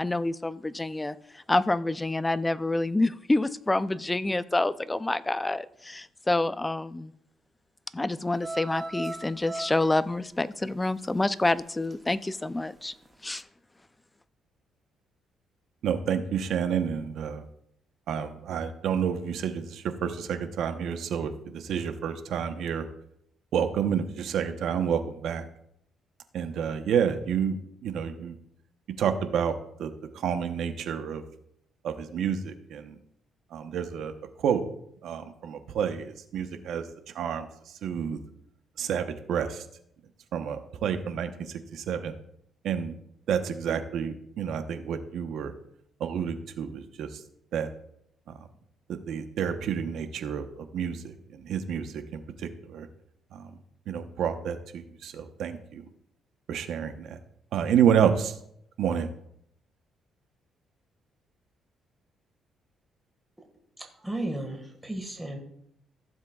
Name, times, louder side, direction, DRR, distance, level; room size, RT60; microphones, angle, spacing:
voice 1, 0.0-7.1 7.9-12.9 13.2-13.4, left 2 dB, 15° left, 14 dB, 0.5 m, -27 dB
sound 1, 8.3-12.2 12.5-13.0 13.4-13.5, right 2 dB, 30° right, 1.1 m, -39 dB
voice 2, 15.8-17.4 18.1-22.8 23.5-25.4 26.3-27.6 27.8-28.3 29.0-29.5 29.8-29.9 30.2-31.2 31.8-32.9 33.5-34.1 34.4-34.6 35.0-36.8 37.1-37.5 37.8-38.2 38.8-39.6 40.3-41.3 41.7-42.1 42.6-42.9 43.3-45.5 46.0-47.1 47.5-47.7 48.9-50.4 50.7-51.1 51.5-52.2 52.7-52.9 53.3-53.4 53.9-55.8 56.5-57.2 57.5-58.3 58.8-59.1, right 8 dB, 75° right, 7 dB, 1.0 m, -29 dB
voice 3, 63.8-65.4, right 1 dB, 5° right, 2 dB, 1.7 m, -34 dB
15.5 x 7.4 x 2.4 m, 0.73 s
cardioid pair, 90°, 0 cm